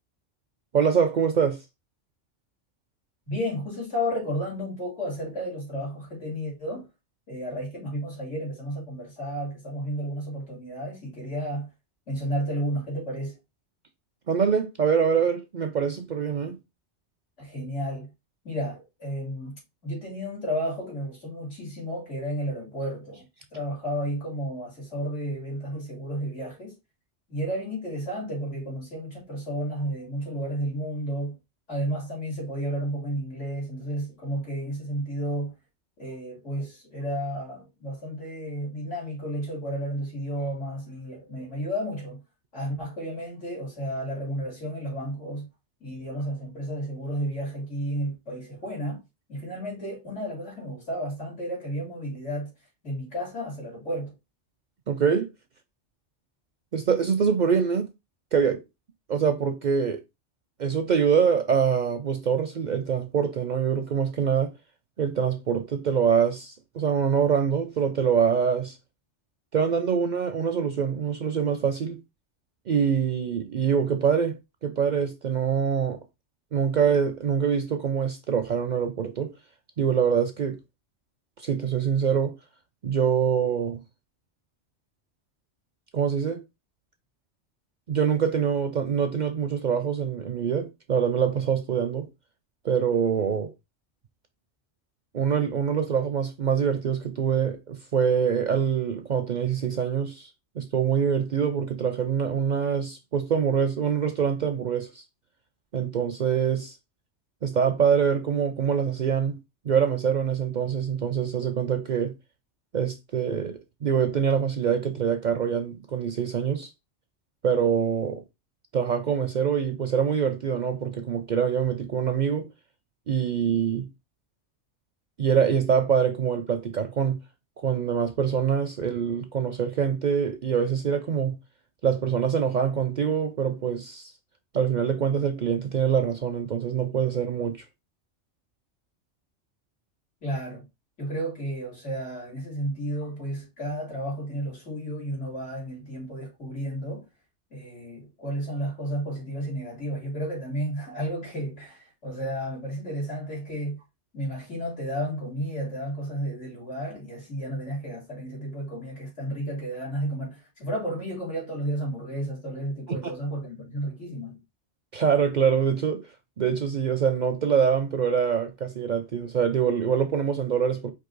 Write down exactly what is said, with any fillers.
Hola, Saf, ¿cómo estás? Bien, justo estaba recordando un poco acerca de los trabajos que he tenido. Eh, a raíz que nos vimos ayer, empezamos a conversar, que estamos viendo algunas oportunidades y quería mencionarte algunos. ¿Qué te parece? Ándale, a ver, a ver, a ver, me parece súper bien, ¿eh? Genial. Mira, em, yo tenía un trabajo que me gustó muchísimo, que era en el aeropuerto. Trabajaba ahí como asesor de ventas de seguros de viajes y era bien interesante porque conocía a muchas personas de muchos lugares del mundo. Además, también se podía hablar un poco en inglés, entonces como que en ese sentido, eh, pues era bastante dinámico el hecho de poder hablar en dos idiomas y me, me ayudaba mucho. Además que obviamente, o sea, la remuneración en los bancos y digamos las empresas de seguros de viaje aquí en el país es buena. Y finalmente, una de las cosas que me gustaba bastante era que había movilidad de mi casa hacia el aeropuerto. Ok, está, eso está súper bien, ¿eh? Que haya- o sea, porque eso te ayuda a, pues te ahorras el, el transporte, ¿no? Yo creo que más que nada el transporte te lo vas, o sea, no no ahorrando, pero te lo vas, te van dando una, una solución, una solución más fácil. Y, y digo, qué padre, qué padre, este, no, nunca he, nunca he visto cómo es trabajar en un aeropuerto. Digo, la verdad es que si te soy sincero, yo, ¿cómo se dice? Yo nunca he tenido, tan- no he tenido muchos trabajos en, en mi vida. La verdad me la he pasado estudiando, pero uno, de- uno de los trabajos más, más divertidos que tuve fue al, cuando tenía dieciséis años. Estuvo muy divertido porque trabajé en una, unas puesto de hamburguesas, un restaurante de hamburguesas. Entonces, estaba padre ver cómo, cómo las hacían. Yo era mesero en ese entonces, entonces se hace cuenta que este, digo, yo tenía la facilidad de que traía carro ya con dieciséis años, pero trabajaba como mesero y pues era muy divertido, ¿no? Porque como quiera yo me metí con un amigo y, y, era, y estaba padre como el platicar con, con demás personas, el conocer gente y a veces era como las personas se enojaban contigo, pero pues al final de cuentas el cliente tiene la razón, entonces no puedes hacer mucho. Claro, yo creo que, o sea, en ese sentido, pues cada trabajo tiene lo suyo y uno va en el tiempo descubriendo eh, cuáles son las cosas positivas y negativas. Yo creo que también algo que, o sea, me parece interesante es que me imagino te daban comida, te daban cosas de- del lugar y así ya no tenías que gastar en ese tipo de comida que es tan rica que da ganas de comer. Si fuera por mí, yo comería todos los días hamburguesas, todo ese tipo de cosas porque me parecen riquísimas. Claro, claro, de hecho, de hecho sí, o sea, no te la daban, pero era casi gratis, o sea, digo, igual lo ponemos en dólares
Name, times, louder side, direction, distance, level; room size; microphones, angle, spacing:
voice 1, 0.7-1.6 14.3-16.6 54.9-55.3 56.7-57.9 58.3-58.6 59.1-60.0 60.6-64.5 65.0-68.8 69.5-72.0 72.7-76.0 76.5-79.3 79.8-80.6 81.4-82.3 82.8-83.8 85.9-86.4 87.9-92.1 92.6-93.5 95.1-100.3 100.6-105.0 105.7-106.8 107.4-109.4 109.7-112.1 112.7-116.7 117.4-118.2 118.7-122.5 123.1-123.9 125.2-127.2 127.6-131.4 131.8-134.1 134.5-137.6 162.9-163.0 164.9-166.0 166.4-170.9, right 7 dB, 55° right, 0.5 m, -24 dB
voice 2, 3.3-6.9 7.3-11.7 12.1-13.4 17.4-18.1 18.4-23.2 23.5-26.7 27.3-31.4 31.7-35.5 36.0-42.2 42.5-45.5 45.8-49.0 49.3-52.5 52.8-54.1 140.2-140.6 141.0-147.1 147.5-153.8 154.1-164.4, equal, 85° left, 3.1 m, -32 dB
4.8 x 2.7 x 3.8 m
omnidirectional pair, 1.2 m